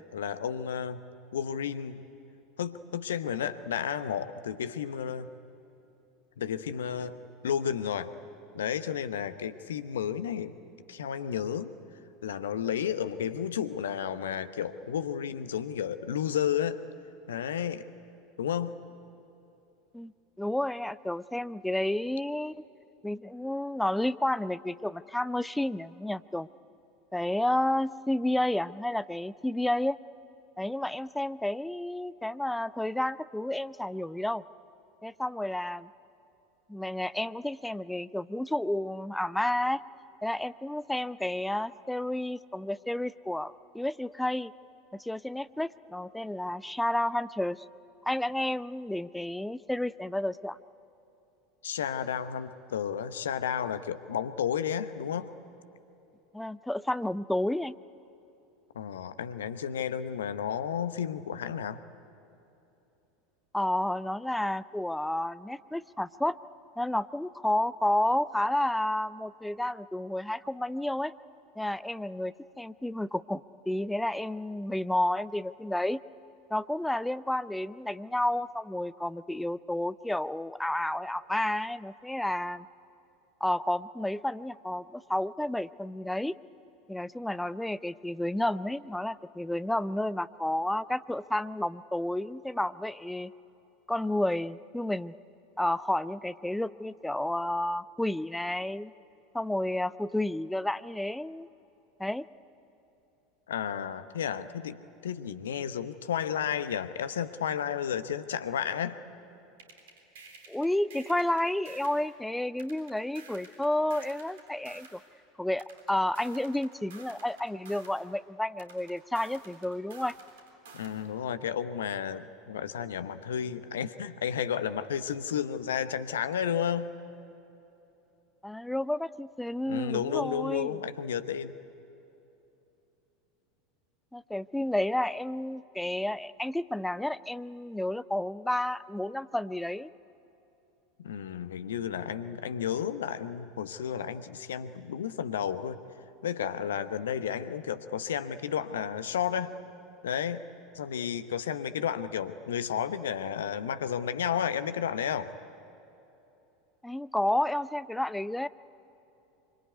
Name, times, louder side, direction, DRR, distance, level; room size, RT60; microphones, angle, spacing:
voice 1, 0.1-1.0 1.3-2.0 2.6-5.3 6.4-7.2 7.4-8.1 8.5-10.6 10.9-11.7 12.2-16.8 17.3-17.9 18.4-18.8 51.6-55.3 58.7-61.8 103.5-104.8 105.0-109.0 120.7-126.9 129.7-131.5 141.0-145.8 146.2-149.5 150.0-150.4 150.7-155.3, left 8 dB, 70° left, 12 dB, 1.0 m, -32 dB
voice 2, 20.4-22.6 23.0-26.5 27.1-30.0 30.6-34.4 35.0-35.9 36.7-39.8 40.2-44.5 44.9-47.7 48.0-50.6 56.3-57.7 63.5-66.4 66.8-71.1 71.6-76.0 76.5-82.7 83.4-86.4 86.9-93.3 93.9-95.1 95.6-98.9 99.3-101.5 102.0-102.3 110.5-115.0 115.4-120.1 128.4-130.8 134.1-139.9 156.8-158.5, left 1 dB, 5° left, 16 dB, 0.6 m, -31 dB
sound 1, 109.6-112.1 112.6-115.0 115.6-118.0 118.6-121.0, right 4 dB, 65° right, 3.8 m, -52 dB
25.0 x 24.0 x 9.5 m, 3.0 s
figure-of-eight pair, 80°, 0 cm